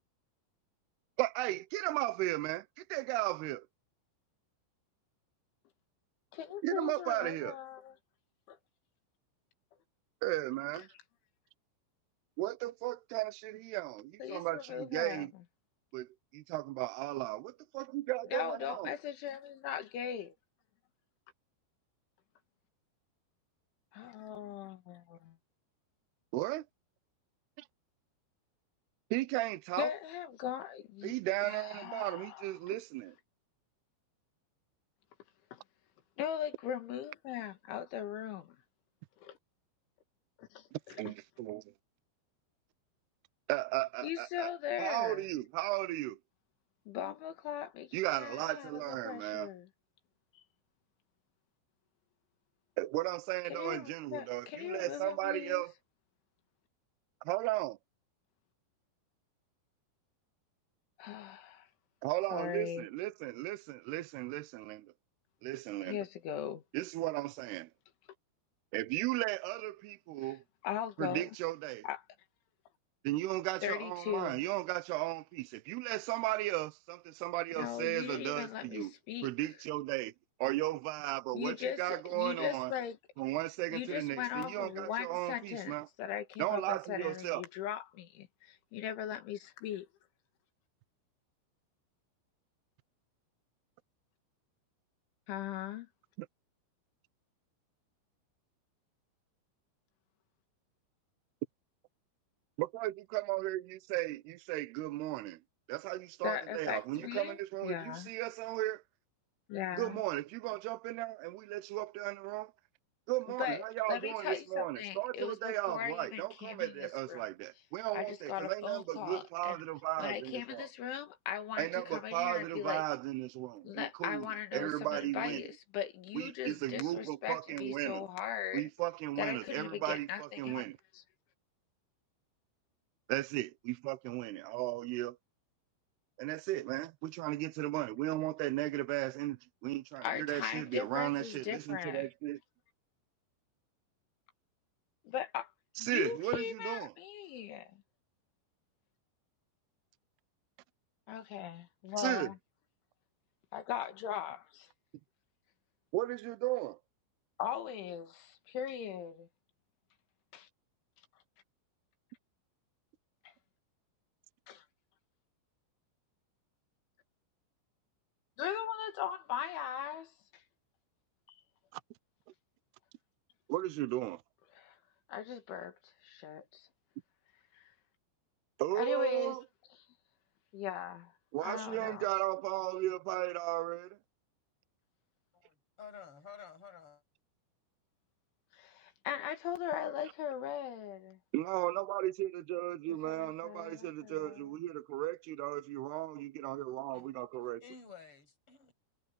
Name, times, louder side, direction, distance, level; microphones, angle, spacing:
voice 1, 1.2-3.7 6.6-7.6 10.2-10.9 12.4-15.3 15.9-16.0 16.5-18.9 26.3-26.7 27.6-27.7 29.1-29.9 31.0-33.1 40.7-41.6 43.5-44.5 44.8-46.2 47.9-49.5 52.8-55.7 57.3-57.8 62.0-64.9 65.4-66.0 66.7-67.7 68.7-70.4 71.0-71.9 73.0-78.9 79.2-80.1 80.4-82.7 83.2-85.9 86.4-87.4 96.2-96.3 102.6-105.4 105.7-108.8 109.7-112.5 113.1-120.7 121.6-124.3 124.5-125.5 126.1-128.1 128.5-130.8 133.1-135.2 136.2-142.4 145.8-146.9 152.0-152.3 155.9-156.8 173.5-174.2 178.6-179.4 181.3-184.0 191.3-197.6, right 18 dB, 85° right, 2.3 m, -35 dB
voice 2, 6.3-7.9 8.5-8.6 14.2-15.3 18.3-20.3 23.9-25.4 29.8-32.8 35.5-35.6 36.2-38.6 39.2-39.4 40.4-41.0 44.0-45.2 46.9-49.7 53.5-55.7 61.0-61.7 62.3-62.9 65.8-66.6 70.2-70.4 70.6-71.3 71.8-72.0 73.6-74.4 77.6-79.3 81.3-83.0 83.7-89.9 95.3-95.9 106.2-108.1 109.5-110.0 113.4-117.3 117.9-119.6 120.0-122.8 123.6-128.7 129.2-130.7 130.9-131.0 140.0-142.1 145.1-145.5 145.8-147.7 151.1-152.4 153.5-154.7 157.4-159.3 160.3-160.5 164.5-164.6 168.4-170.1 174.6-174.8 175.1-175.8 176.0-176.7 177.6-177.7 178.7-179.4 180.5-181.1 181.4-182.1 188.5-191.2 193.0-194.4, left 10 dB, 70° left, 4.2 m, -39 dB
voice 3, 181.6-182.0 185.3-187.0 196.9-197.1 197.6-198.7, left 7 dB, 25° left, 7.8 m, -52 dB
omnidirectional pair, 5.8 m